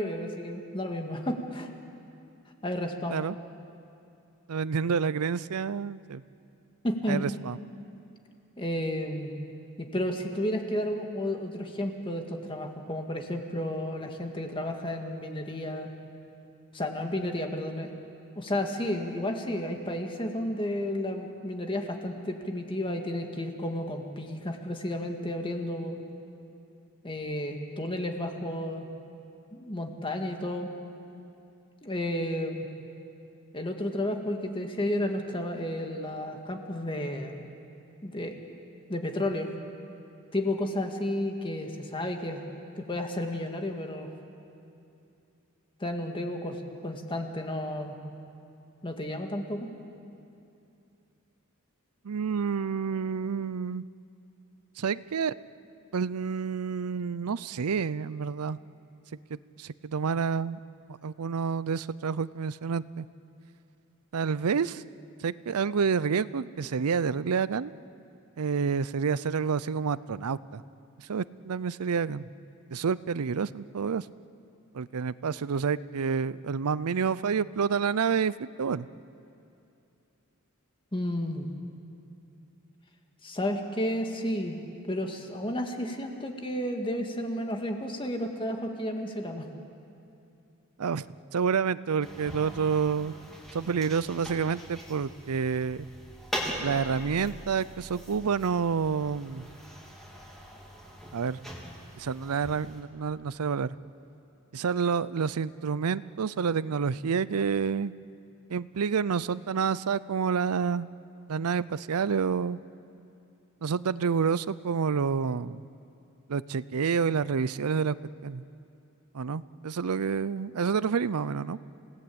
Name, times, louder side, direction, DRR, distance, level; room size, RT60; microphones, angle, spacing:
voice 1, 0.0-1.7 2.6-3.3 6.8-7.2 8.6-9.3 9.8-15.9 16.7-17.9 18.4-26.0 27.0-28.9 29.5-30.7 31.8-32.7 33.5-37.4 38.0-38.4 38.9-39.5 40.3-42.5 42.8-44.1 45.8-48.0 48.8-49.7 80.9-81.5 83.2-84.6 84.9-89.5, left 1 dB, 25° left, 4 dB, 1.9 m, -32 dB
voice 2, 4.5-6.2 7.1-7.6 52.0-53.9 54.8-55.3 55.9-58.6 59.3-60.6 61.0-63.1 64.1-64.8 65.2-67.7 68.4-70.6 71.0-72.2 72.7-74.1 74.7-78.9 90.8-91.0 91.3-93.1 93.5-95.9 96.6-99.5 101.1-101.4 102.0-103.7 104.5-107.9 108.5-110.9 111.3-112.6 113.6-115.6 116.3-118.0 118.2-118.4 119.1-121.6, right 6 dB, 90° right, 18 dB, 0.5 m, -28 dB
sound 1, 92.0-102.8, equal, ahead, 3.5 m, -41 dB
27.5 x 18.0 x 8.7 m, 2.7 s
head